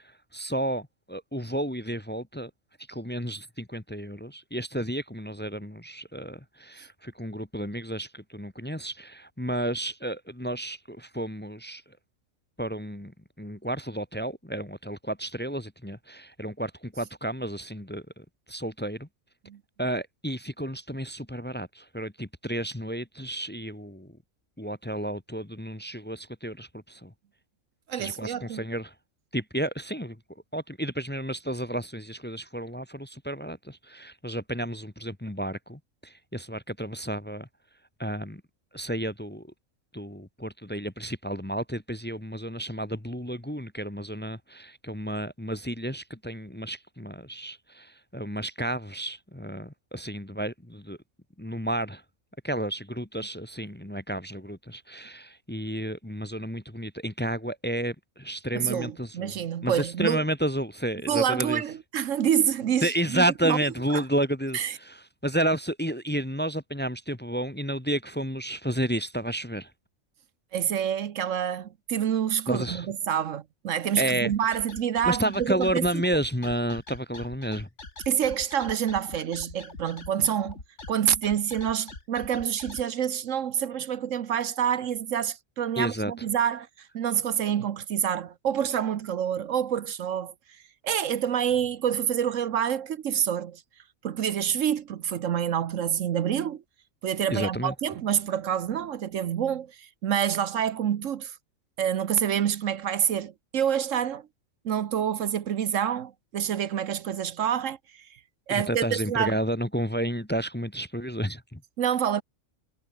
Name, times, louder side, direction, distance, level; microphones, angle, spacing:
voice 1, 0.3-2.5 2.9-11.8 12.6-19.1 19.8-24.1 24.6-27.1 27.9-28.9 29.3-30.2 30.5-37.5 38.0-38.4 38.7-39.5 39.9-51.0 51.4-52.0 52.4-59.3 59.6-61.6 62.8-69.7 72.5-72.9 74.0-74.5 75.0-77.7 85.8-86.3 97.3-97.7 108.5-111.6, right 1 dB, 10° left, 1.1 m, -31 dB
voice 2, 27.9-28.6 58.5-60.2 61.1-63.6 63.9-64.0 64.5-64.8 70.5-76.0 78.1-80.6 80.9-90.3 90.8-93.6 94.0-96.6 97.0-101.4 101.8-104.3 104.6-108.1 108.5-109.4 111.8-112.2, right 9 dB, 70° right, 1.2 m, -27 dB
sound 1, 74.2-82.8, left 3 dB, 60° left, 3.6 m, -43 dB
omnidirectional pair, 1.4 m